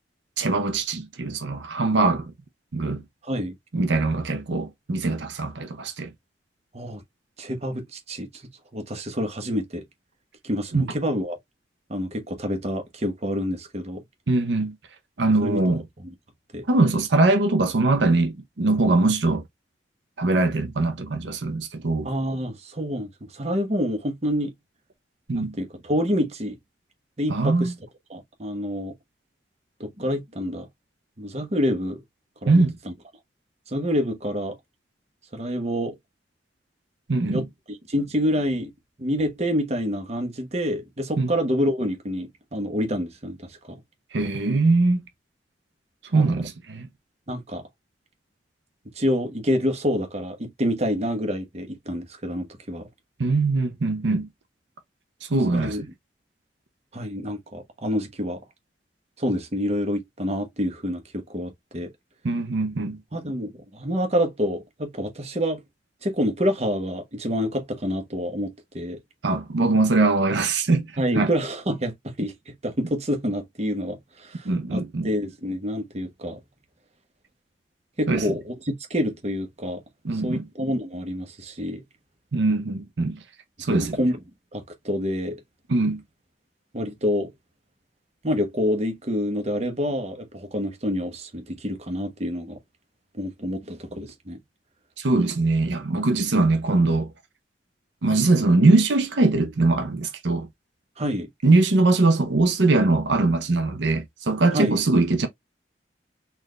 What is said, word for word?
ケバブ父っていうそのハンバーグはい。みたいなのが結構店がたくさんあったりとかして。ああ、ケバブチチ、ちょっと私それ初めて聞きましたね。ケバブはあの結構食べた記憶はあるんですけど、うんうん。あそれ見たこの、となかって。多分そう、サラエボとかそのあたりの方がむしろ食べられてるのかなという感じはするんですけど、ああ、そうなんですよ。サラエボも本当に、うん。なんていうか、通り道で一泊しあたとか、あの、どっから行ったんだザグレブかあ、ら出てうん、たんかな。ザグレブからサラエボうん、寄っていちにちぐらい見れてみたいな感じで、で、そうん。こからドブロブニクにあの降りたんですよね、確か。へえ、そうなんでなんか、すね。なんか、一応行けるそうだから行ってみたいなぐらいで行ったんですけど、あの時は。うん、うん、うん、うん。そうそれで、なんですね。はい、なんか、あの時期は、そうですね、いろいろ行ったなっていう風な記憶はあって、うん、うん、うん。あ、でも、あの中だと、やっぱ私は、チェコのプラハが一番良かったかなとは思ってて、あ、僕もそれは思います。はい、はい。プラハはやっぱりダントツだなっていうのはうん、うあっん、うん。てですね、なんというか、結そうですね。構落ち着けるというか、うん、うそういっん、たものもありますし、うん、うん、うん。そうですよね。コンパクトで、うん、割と、まあ、旅行で行くのであれば、やっぱ他の人にはお勧めできるかなっていうのが、もっと思ったところですね。そうですね。いや、僕実はね、今度、まあ実はその入試を控えてるっていうのもあるんですけど、はい、入試の場所がそのオーストリアのある町なので、そこからチェコはい。すぐ行けちゃう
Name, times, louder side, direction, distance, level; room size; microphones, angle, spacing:
voice 1, 0.4-2.3 2.7-3.0 3.7-6.1 10.7-10.9 14.3-14.7 15.2-15.8 16.7-19.4 20.2-22.1 25.3-25.6 27.3-27.7 32.5-32.8 37.1-37.5 41.2-41.3 44.1-45.0 46.1-46.9 53.2-54.3 55.3-55.9 62.2-63.0 69.2-71.3 74.4-75.1 78.1-78.3 80.0-80.4 82.3-83.2 83.6-84.0 85.7-86.0 95.0-97.1 98.0-100.5 101.4-105.3, right 3 dB, 85° right, 0.7 m, -22 dB
voice 2, 7.4-8.3 8.7-9.8 10.4-11.4 11.9-14.0 15.4-15.6 16.5-16.6 22.0-24.5 25.3-26.6 27.2-27.7 28.1-28.9 29.8-30.7 31.2-32.0 32.4-32.6 33.7-34.6 35.3-35.9 37.3-37.5 37.9-38.7 39.0-43.4 43.7-43.8 46.1-46.3 47.3-47.6 49.0-52.9 55.5-55.8 56.9-58.4 59.2-61.9 63.1-65.6 66.0-69.0 71.0-76.4 78.0-79.8 80.1-81.8 83.6-84.2 84.5-85.4 86.7-87.3 88.2-92.6 93.1-94.4 101.0-101.3 104.5-104.8, equal, 35° right, 1.0 m, -27 dB
4.0 x 2.6 x 3.2 m
head